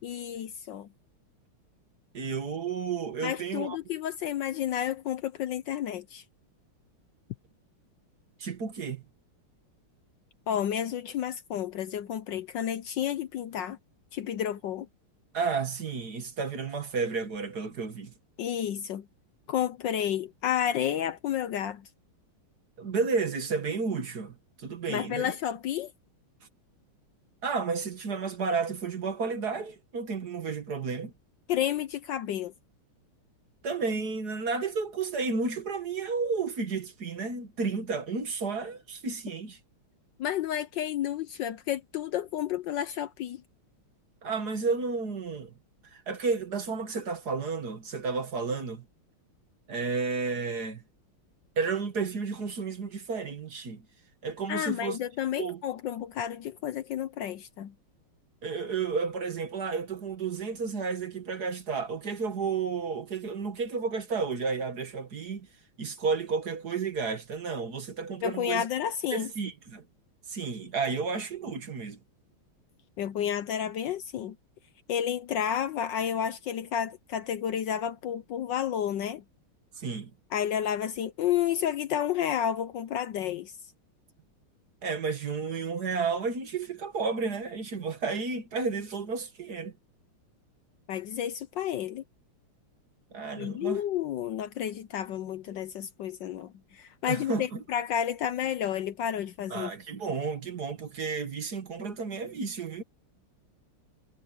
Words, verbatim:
Isso. Eu, eu Mas tenho tudo que você imaginar eu compro pela internet. tipo o quê? Ó, minhas últimas compras, eu comprei canetinha de pintar, tipo hidrocor. Ah, sim, isso tá virando uma febre agora, pelo que eu vi. Isso. Comprei areia pro meu gato. Beleza, isso é bem útil. Tudo Mas bem. pela Shopee? Ah, mas se tiver mais barato e for de boa qualidade, não tem, não vejo problema. Creme de cabelo. Também, nada que custa inútil pra mim é o fidget spin, né? Trinta, um só é o suficiente. Mas não é que é inútil, é porque tudo eu compro pela Shopee. Ah, mas eu não. É porque, da forma que você tá falando, que você tava falando, é... era um perfil de consumismo diferente. É como Ah, se mas fosse, eu também tipo, compro um bocado de coisa que não presta. eu, eu- eu, por exemplo, ah, eu tô com duzentos reais aqui pra gastar. O que é que eu vou, o que é que, eu- no que é que eu vou gastar hoje? Aí abre a Shopee, escolhe qualquer coisa e gasta. Não, você tá Meu comprando coisa cunhado que era assim. precisa. Sim, aí eu acho inútil mesmo. Meu cunhado era bem assim. Ele entrava, aí eu acho que ele ca- categorizava por, por valor, né? Sim. Aí ele olhava assim, hum, isso aqui tá um real, vou comprar dez. É, mas de um em um real a gente fica pobre, né? A gente vai perder todo o nosso dinheiro. Vai dizer isso pra ele. Ele Caramba. não, não acreditava muito nessas coisas, não. Mas de um tempo pra cá ele tá melhor, ele parou de fazer Ah, isso. que bom, que bom, porque vício em compra também é vício, viu?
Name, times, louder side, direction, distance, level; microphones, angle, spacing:
voice 1, 0.0-0.9 3.2-6.2 10.5-13.8 14.1-14.9 18.4-19.0 19.5-21.9 24.9-25.9 31.5-32.5 40.2-43.4 54.5-57.7 68.2-69.3 73.0-74.3 74.9-79.2 80.3-83.5 90.9-92.0 93.4-99.7, left 10 dB, 70° left, 1.2 m, -31 dB
voice 2, 2.1-3.8 8.4-9.0 15.3-18.1 22.8-25.3 27.4-31.1 33.6-39.6 44.2-45.5 45.9-48.8 49.7-50.8 51.6-53.9 54.2-55.0 55.4-55.6 58.4-65.5 65.8-68.7 69.1-69.8 70.3-72.0 79.8-80.1 84.8-89.7 93.1-93.8 97.1-97.6 99.5-102.8, right 4 dB, 50° right, 2.1 m, -32 dB
omnidirectional pair, 2.4 m